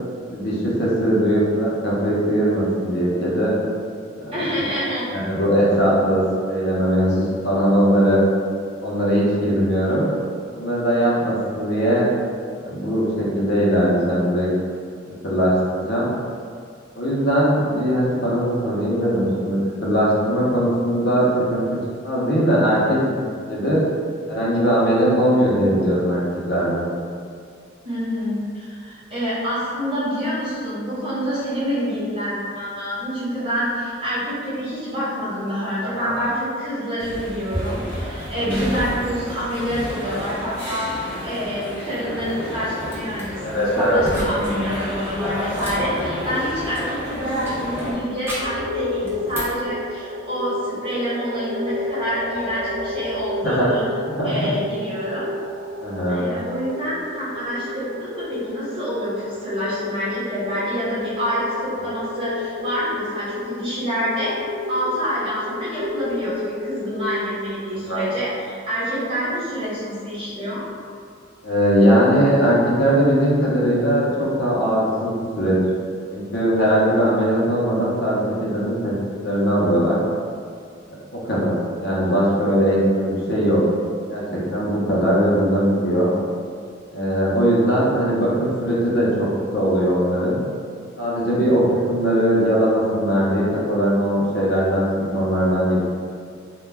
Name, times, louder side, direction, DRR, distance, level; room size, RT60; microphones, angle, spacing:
voice 1, 0.3-3.5 4.2-4.5 5.1-8.2 8.8-10.1 10.5-12.1 12.6-14.5 15.2-16.1 16.9-21.6 22.0-23.8 24.3-26.9 35.8-36.2 38.4-38.6 43.4-44.0 53.4-53.7 54.0-54.5 55.8-56.3 67.8-68.0 71.4-75.5 76.1-78.9 79.2-80.0 81.1-81.5 81.8-83.6 84.1-86.1 86.9-89.3 89.5-90.4 91.0-95.8, equal, 55° left, -6 dB, 0.6 m, -20 dB
voice 2, 4.3-5.0 27.8-40.9 41.2-53.8 54.2-55.3 56.1-64.3 64.7-70.6, equal, 25° right, -11 dB, 1.0 m, -27 dB
sound 1, 37.0-47.9, equal, 5° left, 0.8 m, -31 dB
sound 2, 42.9-43.2 44.0-44.6 44.9-47.0 47.4-48.6 49.0-49.6, equal, 10° right, 0.5 m, -34 dB
sound 3, 48.4-67.5, left 1 dB, 80° right, 0.3 m, -31 dB
2.1 x 2.1 x 3.2 m, 2.2 s
head